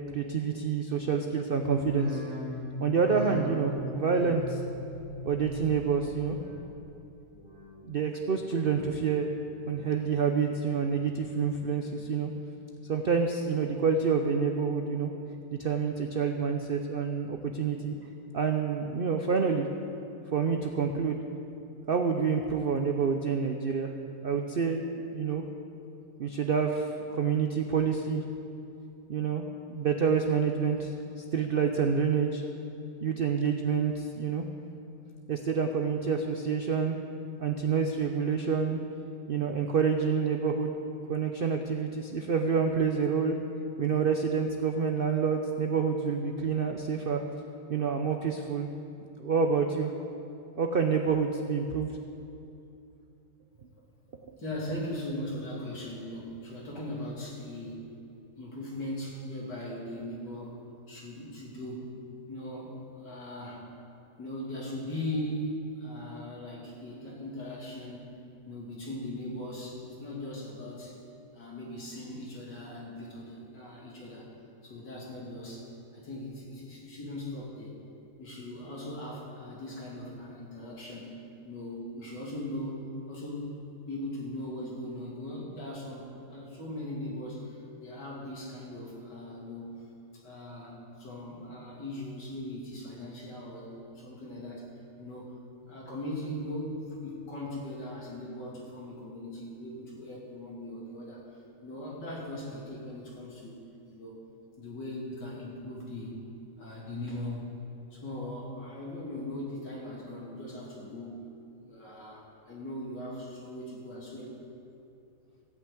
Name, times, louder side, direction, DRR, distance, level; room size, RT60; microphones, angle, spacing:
voice 1, 0.1-2.2 2.8-4.6 5.2-6.4 7.9-9.3 9.7-12.3 12.9-15.1 15.6-17.9 18.3-19.7 20.3-21.3 21.9-23.9 24.2-24.8 25.1-25.4 26.2-28.2 29.1-29.4 29.7-32.4 33.0-34.4 35.3-37.0 37.4-38.8 39.3-40.7 41.1-43.4 43.8-47.2 47.7-48.7 49.2-49.9 50.6-51.9 54.2-54.3, right 6 dB, 70° right, 4 dB, 0.5 m, -28 dB
sound 1, 1.6-7.0 7.3-7.9 8.4-9.0 9.5-10.1 10.5-11.2 11.7-12.2 12.8-12.9, equal, 20° left, 3.0 m, -41 dB
voice 2, 54.4-57.9 58.4-60.6 60.9-62.0 62.3-63.7 64.2-68.2 68.4-71.0 71.3-74.3 74.6-75.6 75.9-77.7 78.2-81.2 81.4-82.8 83.1-83.5 83.9-89.8 90.2-94.7 95.0-95.3 95.7-101.2 101.6-103.6 103.9-104.2 104.6-106.2 106.6-107.5 107.9-111.2 111.6-114.4, left 1 dB, 85° left, -4 dB, 3.2 m, -39 dB
14.5 x 5.9 x 8.4 m, 2.7 s
omnidirectional pair, 1.8 m